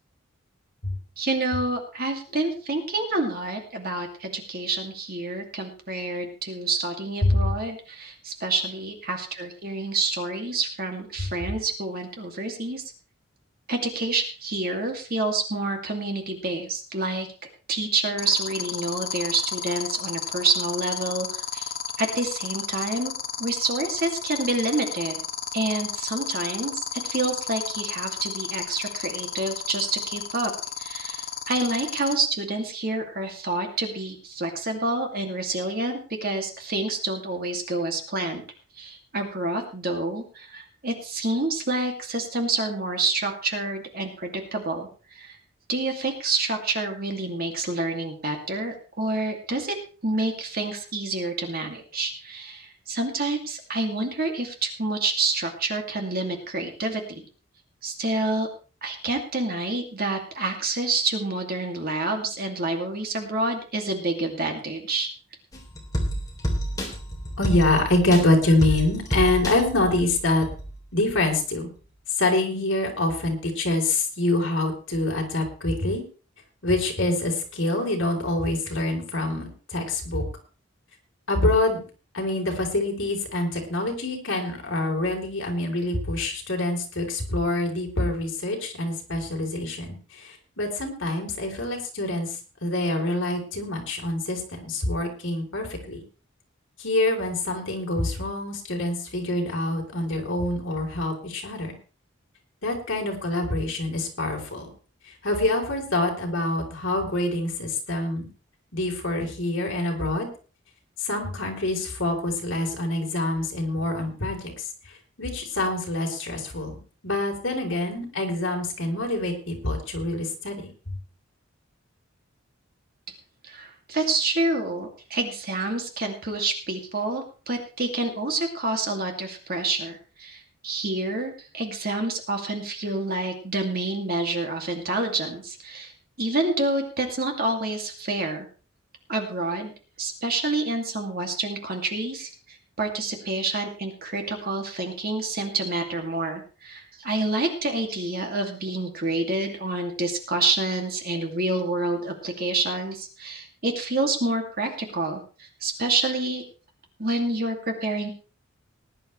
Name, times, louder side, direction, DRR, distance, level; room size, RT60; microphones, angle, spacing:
voice 1, 1.2-12.8 13.7-17.3 17.7-21.7 22.0-23.1 23.4-25.2 25.5-30.5 30.8-38.4 38.8-45.4 45.7-49.8 50.0-57.2 57.8-58.5 58.8-65.1 123.4-135.9 136.2-138.5 139.1-139.7 140.0-142.3 142.8-156.4 157.0-158.1, right 2 dB, 50° right, 3 dB, 2.5 m, -28 dB
voice 2, 7.2-7.5 67.4-70.5 70.9-71.7 72.2-76.0 76.6-80.2 81.3-81.8 82.1-92.3 92.6-96.0 96.8-101.8 102.6-104.7 105.2-108.3 108.7-110.3 111.0-114.6 115.2-116.7 117.0-120.7, left 2 dB, 65° left, 1 dB, 3.7 m, -25 dB
sound 1, 18.2-32.1, left 9 dB, 50° left, 1.2 m, -31 dB
sound 2, 65.5-70.7 71.1-71.2, equal, 20° left, 3.1 m, -29 dB
19.5 x 10.5 x 3.3 m, 0.37 s
head